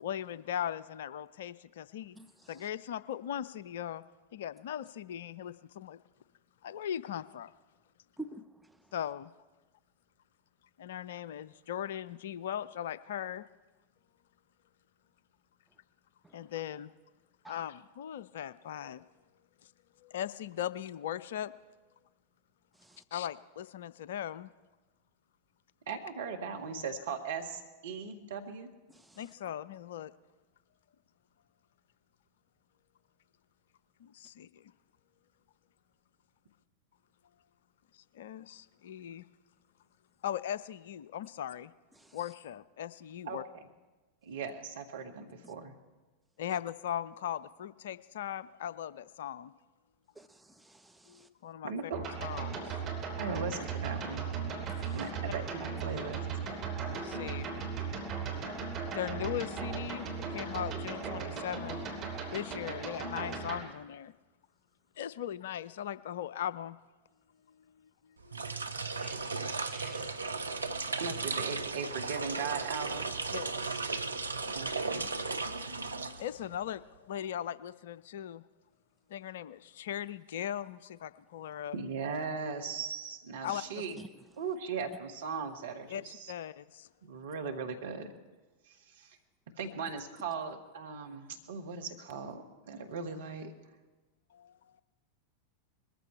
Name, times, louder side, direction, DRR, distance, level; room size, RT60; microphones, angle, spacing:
voice 1, 0.0-2.2 2.5-4.0 4.3-6.0 6.6-7.5 8.9-9.3 10.8-13.5 16.3-16.9 17.5-19.0 20.0-21.5 23.1-24.5 29.2-30.1 34.0-34.7 38.1-39.3 40.2-41.7 42.1-43.4 46.4-49.5 51.1-51.9 52.2-52.8 56.8-57.6 58.8-61.8 62.3-64.1 65.0-66.8 68.2-68.7 73.3-73.8 74.2-74.7 76.2-78.4 79.1-81.8 83.4-83.8 85.9-86.0 86.3-86.9 94.3-94.6, left 10 dB, 60° left, 17 dB, 0.5 m, -39 dB
voice 2, 2.2-2.7 8.2-8.8 16.2-16.4 17.4-17.6 22.8-23.0 28.9-29.3 42.0-42.2 45.4-45.5 50.2-51.3 54.7-55.0 69.0-70.6 76.2-76.3 84.0-84.2, right 2 dB, 5° right, 8 dB, 0.7 m, -51 dB
voice 3, 25.9-28.7 43.3-43.4 44.2-45.7 51.6-52.0 53.2-54.6 54.9-56.3 71.0-73.2 74.5-75.1 81.7-84.0 84.4-86.3 87.0-88.1 88.7-89.2 89.6-93.5, right 5 dB, 60° right, 4 dB, 1.7 m, -38 dB
sound 1, 51.9-63.6, right 5 dB, 25° right, 3.5 m, -37 dB
sound 2, 68.2-76.6, right 4 dB, 75° right, 0.7 m, -36 dB
21.0 x 14.5 x 4.5 m, 1.2 s
figure-of-eight pair, 90°, 0 cm